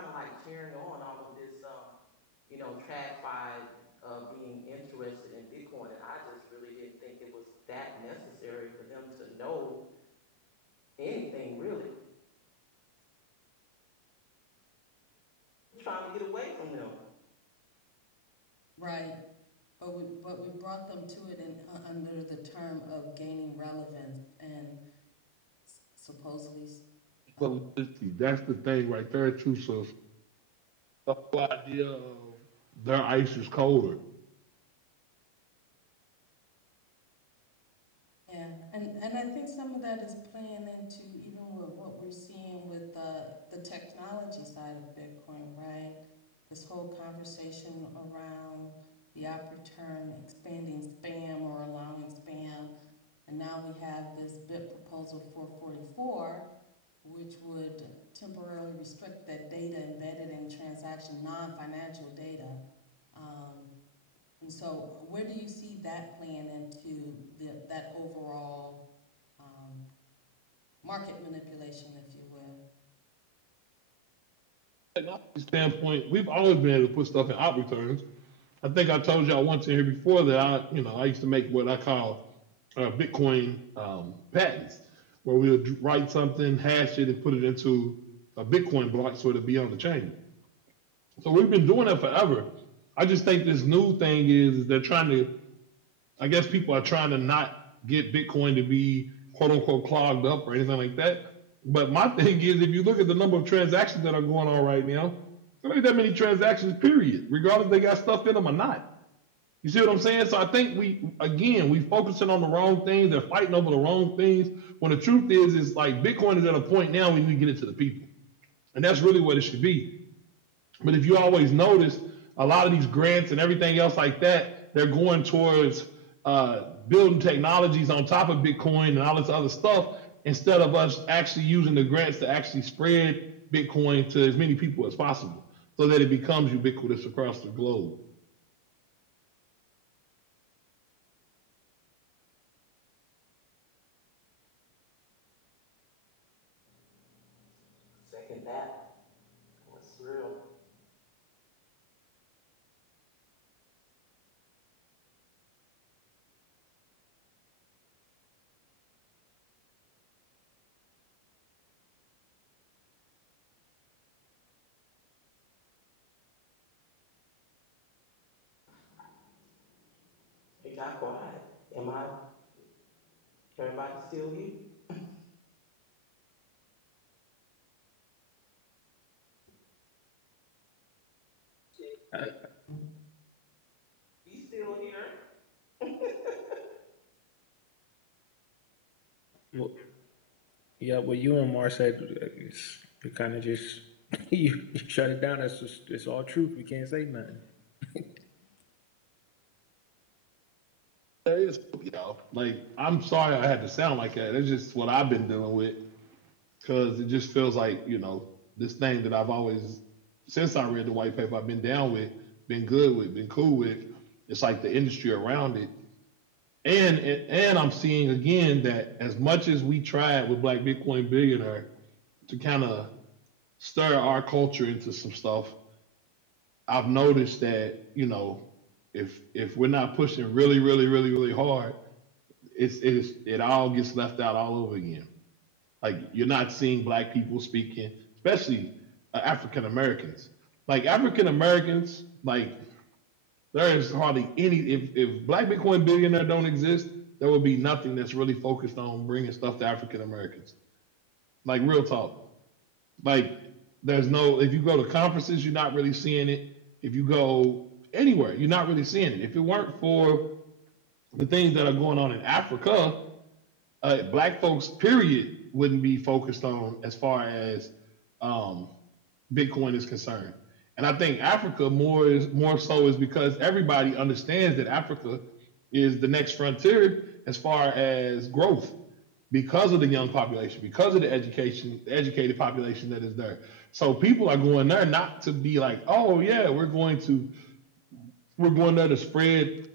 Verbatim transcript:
kind of like cheering on all of this, um, you know, TradFi uh, being interested in Bitcoin, and I just really didn't think it was that necessary for them to know anything, really. I'm trying to get away from them. Right, but we, but we brought them to it in, uh, under the term of gaining relevance and supposedly. Well, that's the thing right there too. So the whole idea of their ISIS code. Yeah, and, and I think some of that is playing into even with what we're seeing with uh, the technology side of Bitcoin, right? This whole conversation around the opera term expanding spam or allowing spam. And now we have this B I T proposal four forty-four, which would temporarily restrict that data embedded in transaction, non-financial data. Um, and so where do you see that playing into the, that overall um, market manipulation, if you will? Technology standpoint, we've always been able to put stuff in op returns. I think I told y'all once in here before that I, you know, I used to make what I call uh, Bitcoin um, patents, where we would write something, hash it, and put it into a Bitcoin block so it'd be on the chain. So we've been doing that forever. I just think this new thing is, is they're trying to, I guess people are trying to not get Bitcoin to be quote unquote clogged up or anything like that. But my thing is, if you look at the number of transactions that are going on right now, there ain't that many transactions, period, regardless if they got stuff in them or not. You see what I'm saying? So I think we, again, we focusing on the wrong things. They're fighting over the wrong things. When the truth is, is like Bitcoin is at a point now we need to get it to the people. And that's really what it should be. But if you always notice, a lot of these grants and everything else like that, they're going towards uh, building technologies on top of Bitcoin and all this other stuff, instead of us actually using the grants to actually spread Bitcoin to as many people as possible so that it becomes ubiquitous across the globe. Second that. What's real? It got quiet. Am I, everybody still here? You still here? Well, yeah, what you and Mar said, is you kind of just, you, you shut it down. That's just, it's all truth. We can't say nothing. That is, y'all. Like, I'm sorry I had to sound like that. It's just what I've been dealing with, because it just feels like, you know, this thing that I've always, since I read the white paper, I've been down with, been good with, been cool with. It's like the industry around it. And, and I'm seeing again that as much as we tried with Black Bitcoin Billionaire to kind of stir our culture into some stuff, I've noticed that, you know, if if we're not pushing really, really, really, really hard, it's it's it all gets left out all over again. Like, you're not seeing Black people speaking, especially uh, African Americans. Like African Americans, like there is hardly any. If if Black Bitcoin Billionaire don't exist, there would be nothing that's really focused on bringing stuff to African Americans. Like, real talk. Like, there's no. If you go to conferences, you're not really seeing it. If you go anywhere, you're not really seeing it. If it weren't for the things that are going on in Africa, uh, Black folks, period, wouldn't be focused on as far as um, Bitcoin is concerned. And I think Africa more is more so is because everybody understands that Africa is the next frontier as far as growth, because of the young population, because of the education, the educated population that is there. So people are going there not to be like, oh yeah, we're going to We're going there to spread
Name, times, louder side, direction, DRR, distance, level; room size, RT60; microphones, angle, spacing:
voice 1, 0.0-1.9 2.5-9.8 11.0-12.0 15.7-17.0 148.0-148.7 149.6-150.4 168.7-169.1 170.6-171.4 171.7-172.2 172.6-172.7 173.6-174.6 174.9-175.2 184.3-185.1 185.8-186.7, left 4 dB, 90° left, 2 dB, 6.6 m, -41 dB
voice 2, 18.8-19.2 19.8-24.8 25.7-26.8 27.4-27.7 38.3-46.0 46.5-48.7 49.1-52.9 53.3-56.4 57.0-62.6 63.1-63.7 64.4-68.8 69.4-69.8 70.8-72.6 182.7-182.8, left 2 dB, 5° left, 1 dB, 4.4 m, -41 dB
voice 3, 27.4-29.9 31.3-32.3 32.8-34.0 75.0-78.0 78.6-82.2 82.8-84.7 85.2-87.9 88.4-90.1 91.2-92.5 93.0-95.3 96.2-97.5 97.8-99.0 99.3-101.2 101.6-105.1 105.6-108.8 109.6-117.9 118.7-119.8 120.8-122.0 122.4-125.9 126.2-130.0 130.2-133.2 133.5-135.4 135.8-137.9 201.3-205.7 206.6-208.2 208.6-209.8 210.3-212.1 212.5-213.8 214.3-215.7 216.6-221.6 222.3-222.9 223.6-225.5 226.7-228.4 228.9-231.7 232.5-235.0 235.8-237.9 238.2-238.7 239.1-240.3 240.7-242.5 243.5-246.8 247.2-250.3 251.4-252.1 253.0-253.3 253.8-256.4 256.8-257.6 257.9-260.2 261.1-263.0 263.8-265.3 265.5-267.7 268.2-268.7 269.3-270.3 270.8-275.2 275.7-277.0 277.3-278.7 279.3-287.2 288.0-288.1 288.4-289.6, right 9 dB, 65° right, 11 dB, 1.7 m, -25 dB
voice 4, 181.8-182.3 189.5-189.9 190.8-193.8 194.1-197.4 197.9-198.0, left 10 dB, 65° left, 8 dB, 2.2 m, -30 dB
23.5 x 23.0 x 6.6 m, 0.82 s
omnidirectional pair, 3.8 m